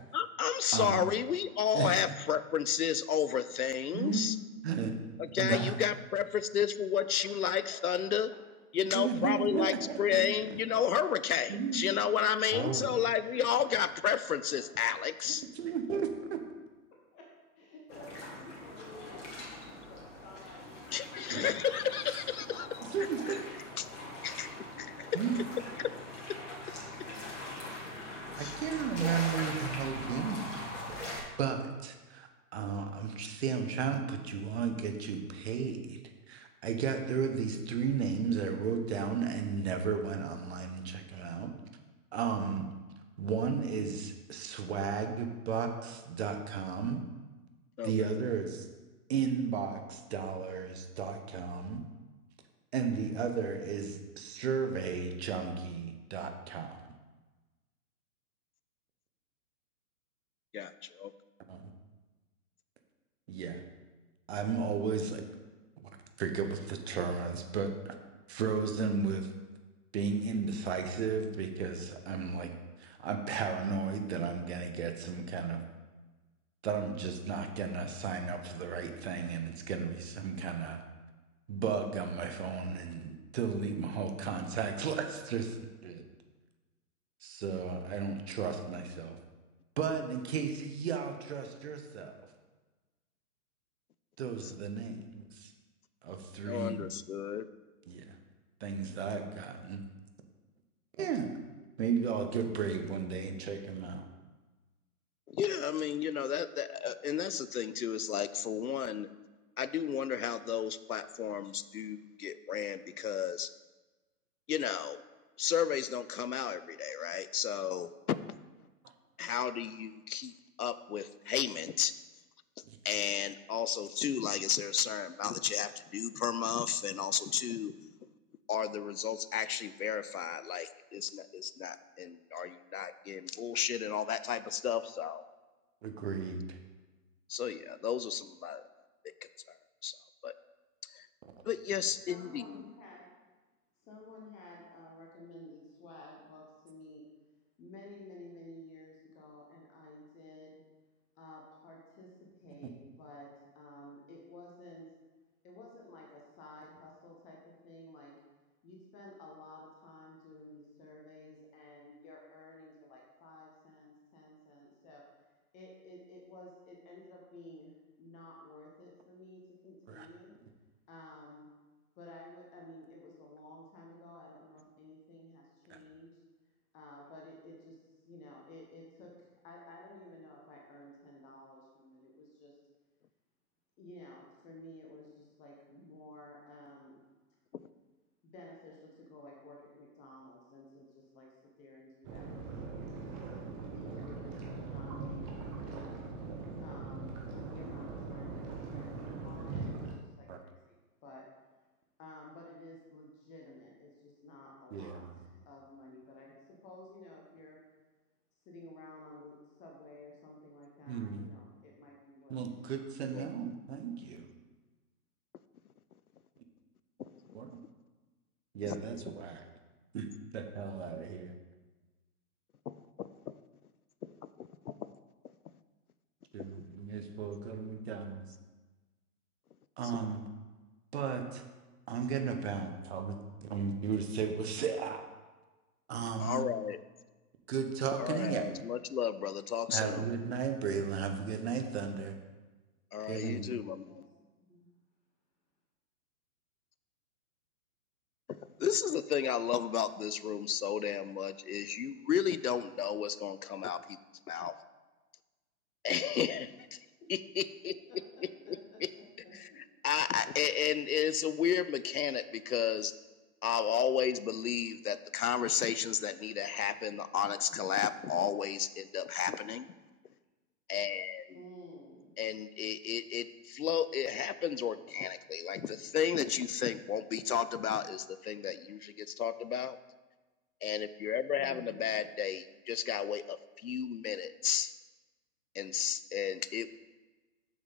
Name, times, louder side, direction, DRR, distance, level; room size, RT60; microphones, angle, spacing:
voice 1, 0.1-4.4 5.2-8.3 8.7-15.4 20.9-22.8 23.3-23.4 24.2-24.5 25.8-25.9 26.3-26.4 28.4-28.6 47.8-47.9 60.5-61.1 94.4-94.5 96.4-97.5 105.3-109.1 109.6-113.5 114.5-115.0 115.4-117.9 119.2-120.3 120.6-121.9 122.8-127.8 128.5-135.2 137.3-138.6 139.5-139.6 139.8-140.0 140.2-140.3 140.8-141.1 141.5-142.6 187.5-187.7 213.1-213.3 218.7-218.8 222.7-223.3 224.0-224.1 224.4-224.7 236.2-236.8 238.0-240.1 242.9-244.0 248.6-254.0 254.3-254.5 255.8-256.8 257.1-257.7 258.5-258.9 259.3-259.5 259.8-262.9 263.4-269.7 270.7-271.2 272.2-279.8 280.6-284.7 285.5-286.7, left 9 dB, 75° left, 15 dB, 0.6 m, -33 dB
voice 2, 3.9-4.3 4.6-5.0 5.4-5.7 8.9-9.8 10.1-10.3 11.5-11.9 12.5-12.9 15.6-16.4 21.3-21.4 22.8-23.4 25.1-25.4 28.4-31.1 31.4-36.0 36.3-41.5 42.1-42.7 43.2-47.0 47.8-48.7 49.1-51.9 52.7-56.8 61.5-61.7 63.3-63.6 64.3-65.2 66.2-68.0 68.3-69.3 69.9-72.5 72.8-75.6 76.6-80.8 81.5-86.0 87.2-89.2 89.8-92.2 94.2-95.5 96.0-96.9 97.9-98.1 98.6-99.8 101.0-101.3 101.8-104.1 122.7-122.8 135.8-136.6 169.9-170.1 175.7-175.8 200.3-200.4 204.7-205.1 210.9-211.2 212.3-214.3 217.3-217.6 218.5-219.5 219.9-220.1 220.3-221.3 226.3-228.3 229.8-230.2 230.9-231.4 231.9-235.0 235.9-236.5 237.5-238.5 239.7-242.2 243.1-243.5, right 6 dB, 45° right, 6 dB, 0.9 m, -34 dB
voice 3, 6.9-7.3 7.7-7.8 8.3-8.4 10.3-10.9 11.9-12.0 13.2-13.7 14.5-14.6 16.9-17.3 17.6-19.4 19.7-21.7 23.7-23.8 24.6-25.3 142.1-143.1 143.8-147.0 147.6-150.6 151.2-152.1 152.4-153.3 153.5-154.9 155.4-158.2 158.6-165.0 165.5-170.3 170.9-171.5 172.0-176.2 176.7-177.8 178.0-182.5 183.8-187.0 188.2-191.3 191.6-193.0 193.5-195.9 196.6-201.2 202.0-207.6 208.4-213.2 243.2-244.0 244.5-244.7 257.0-257.1 257.6-259.6 271.3-272.1 281.4-282.0, left 1 dB, 15° left, -1 dB, 0.8 m, -53 dB
sound 1, 17.9-31.2, left 1 dB, 50° left, 2.4 m, -42 dB
sound 2, 192.0-199.9, right 4 dB, 25° right, 1.2 m, -41 dB
7.1 x 6.4 x 3.9 m, 1.2 s
figure-of-eight pair, 125°, 45 cm